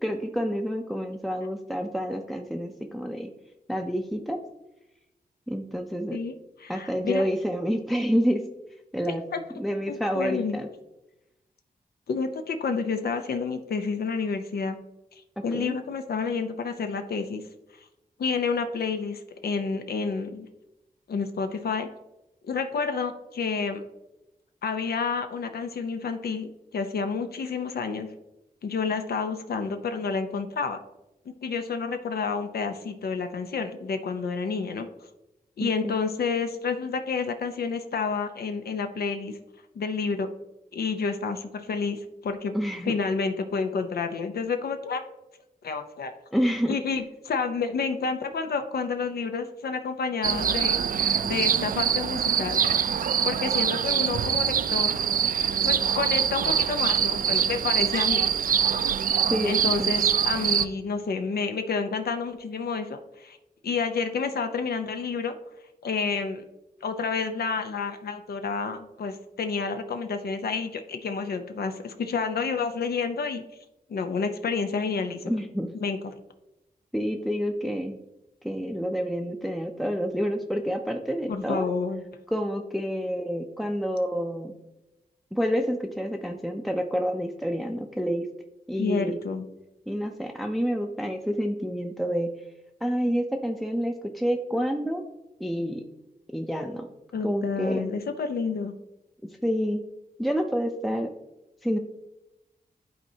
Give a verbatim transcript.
Creo que con eso me comenzó a gustar todas las canciones así como de las viejitas. Entonces, sí. hasta Mira. yo hice mi playlist de, las, de mis favoritas. Fíjate que cuando yo estaba haciendo mi tesis en la universidad, okay. el libro que me estaba leyendo para hacer la tesis tiene una playlist en, en, en Spotify. Y recuerdo que había una canción infantil que hacía muchísimos años yo la estaba buscando, pero no la encontraba. Y yo solo recordaba un pedacito de la canción, de cuando era niña, ¿no? Y entonces resulta que esa canción estaba en, en la playlist del libro y yo estaba súper feliz porque finalmente pude encontrarla. Entonces fue como, claro, voy a buscar. Y, y o sea, me, me encanta cuando, cuando los libros son acompañados de, de esta parte musical, porque siento que uno como lector pues conecta un poquito más, ¿no? Bueno, me parece a mí. Sí. Entonces, a mí, no sé, me, me quedó encantando muchísimo eso. Y ayer que me estaba terminando el libro, eh, otra vez la, la, la autora pues tenía las recomendaciones ahí. Yo, qué emoción, tú vas escuchando y vas leyendo y no, una experiencia genialísima. Me encanta. Sí, te digo que, que lo deberían de tener todos los libros, porque aparte de Por todo, favor. como que cuando vuelves a escuchar esa canción, te recuerda la historia, ¿no? Que leíste. Y, Cierto. Y no sé, a mí me gusta ese sentimiento de, ay, esta canción la escuché cuando y, y ya no. Como okay. que es súper lindo. Sí, yo no puedo estar sin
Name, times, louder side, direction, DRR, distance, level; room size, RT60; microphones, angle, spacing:
voice 1, 0.0-3.3 3.7-4.4 5.5-6.2 6.7-8.4 8.9-9.2 9.6-10.7 15.5-15.7 35.6-36.0 42.5-42.9 46.3-46.8 59.3-59.5 59.8-59.9 75.3-75.7 76.9-78.0 78.4-81.7 82.3-84.5 85.3-88.3 88.7-89.2 89.9-92.3 92.8-95.0 95.4-95.8 96.3-96.9 97.2-97.9 99.4-99.8 100.2-101.1 101.6-101.8, equal, ahead, 4 dB, 0.4 m, -28 dB
voice 2, 6.1-7.2 9.1-9.4 9.9-10.6 12.1-14.8 15.4-17.4 17.7-17.9 18.2-20.5 21.1-21.9 22.4-23.8 24.6-28.1 28.6-30.8 31.4-34.9 35.6-39.4 39.8-40.3 40.7-42.5 42.9-45.0 45.6-46.1 46.7-50.8 51.2-52.6 53.2-55.0 55.6-58.3 59.4-63.4 63.6-65.3 65.8-66.4 66.8-73.4 73.9-75.4 75.8-76.1 81.3-82.0 88.8-89.5 97.1-98.7, left 5 dB, 80° left, 7 dB, 0.6 m, -29 dB
sound 1, 50.2-60.6, right 8 dB, 65° right, 0.4 m, -24 dB
11.0 x 4.3 x 2.7 m, 0.94 s
wide cardioid pair, 130°, 16 cm